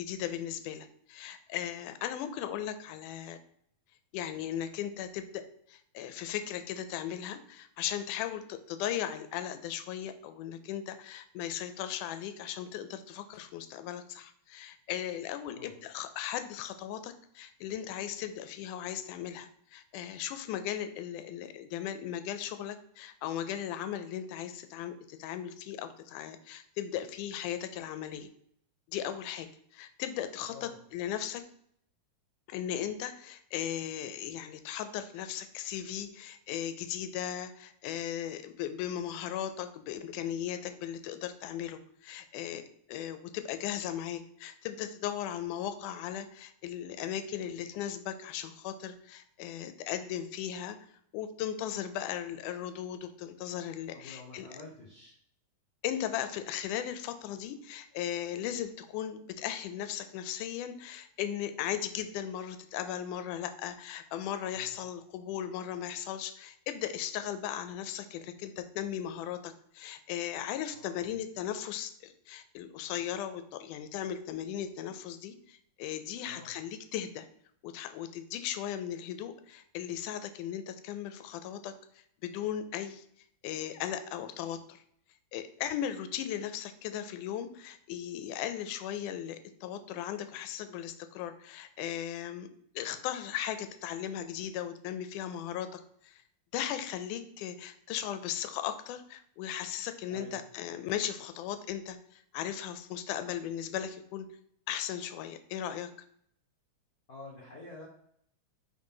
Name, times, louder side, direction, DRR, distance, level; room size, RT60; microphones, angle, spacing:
voice 1, 0.0-3.4 4.1-5.4 5.7-28.3 28.9-31.4 32.5-42.6 42.9-50.8 51.1-54.5 55.8-77.3 77.6-81.7 82.2-83.0 83.4-84.8 85.3-92.5 92.8-96.2 96.5-104.3 104.7-105.9, left 10 dB, 90° left, 10 dB, 2.1 m, -37 dB
voice 2, 53.9-55.2 64.5-64.7 70.7-71.1 76.2-76.5 100.1-100.4 107.1-107.9, left 2 dB, 55° left, -5 dB, 1.0 m, -48 dB
4.8 x 3.9 x 5.4 m, 0.65 s
omnidirectional pair, 3.5 m